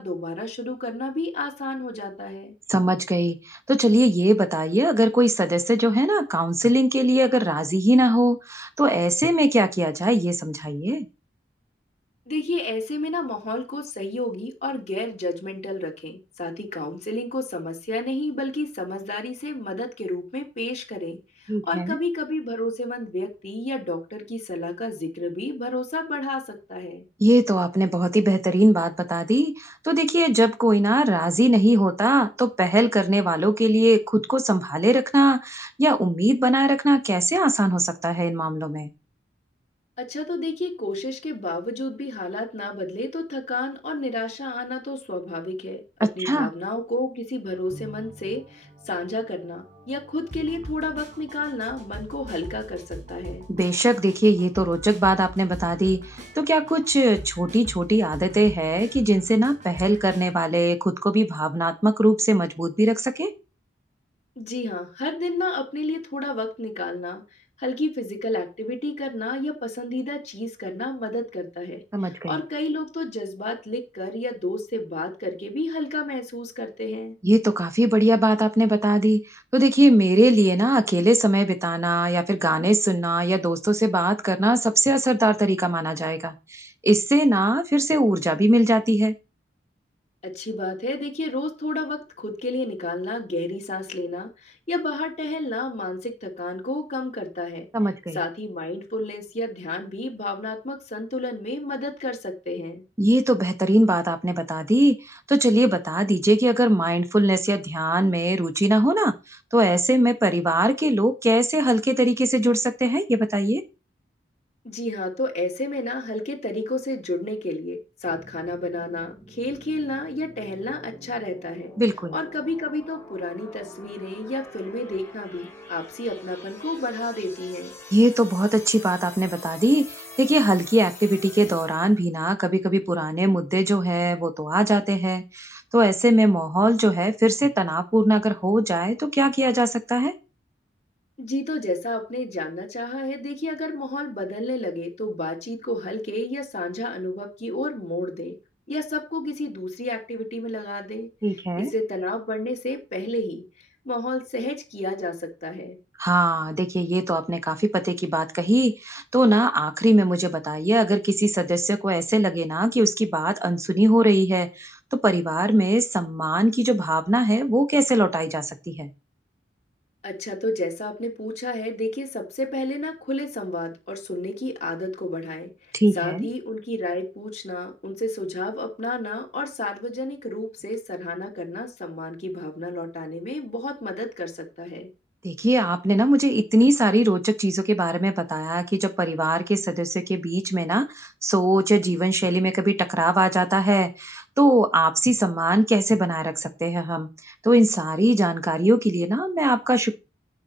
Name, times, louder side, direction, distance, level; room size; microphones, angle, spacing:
voice 1, 0.0-2.5 12.3-27.0 40.0-45.8 46.2-53.5 64.4-67.2 67.6-77.2 90.2-97.7 98.1-102.8 114.6-121.7 122.1-127.7 141.2-148.4 148.7-151.1 151.5-153.4 153.8-155.8 170.0-175.5 175.9-184.9, left 2 dB, 40° left, 2.8 m, -30 dB
voice 2, 2.7-11.1 21.5-22.0 27.2-38.9 46.0-46.5 53.5-63.3 71.9-72.4 77.2-79.2 79.5-89.1 97.7-98.2 103.0-109.1 109.5-113.6 121.8-122.2 127.9-140.1 151.2-151.7 156.0-168.9 175.7-176.3 185.2-200.0, right 1 dB, 15° right, 1.2 m, -21 dB
sound 1, 47.5-60.3, right 1 dB, 45° right, 3.8 m, -42 dB
sound 2, 118.0-132.0, left 2 dB, 15° left, 4.2 m, -44 dB
10.5 x 8.3 x 4.2 m
head